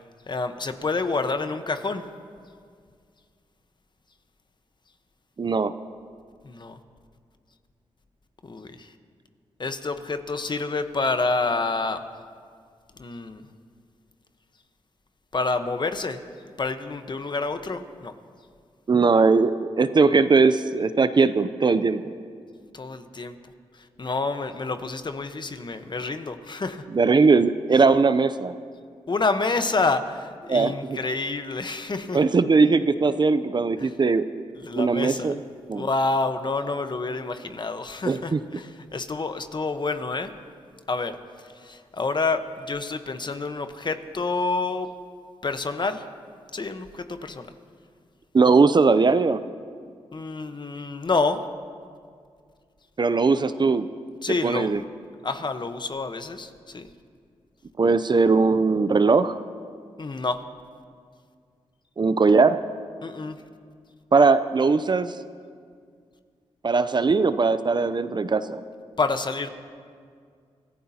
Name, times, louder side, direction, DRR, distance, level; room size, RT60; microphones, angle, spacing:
voice 1, 0.3-2.0 6.4-6.8 8.4-8.9 9.6-12.0 13.0-13.4 15.3-16.2 16.6-18.1 22.7-23.3 23.8-26.8 29.1-32.2 33.8-33.9 34.5-35.3 35.7-40.3 40.9-41.2 41.4-44.9 45.4-46.0 46.5-47.5 50.1-51.4 54.2-54.7 55.2-56.9 60.0-60.4 63.0-63.4 69.0-69.5, left 3 dB, 40° left, 8 dB, 1.1 m, -28 dB
voice 2, 5.4-5.7 18.9-22.0 26.9-28.5 30.5-31.0 32.1-34.3 34.8-35.4 35.7-35.9 38.1-38.4 48.3-49.4 53.0-53.9 54.4-54.8 57.8-59.4 62.0-62.6 64.1-65.1 66.6-68.6, right 4 dB, 40° right, 12 dB, 0.6 m, -20 dB
25.5 x 15.0 x 2.9 m, 2.1 s
cardioid pair, 50°, 11 cm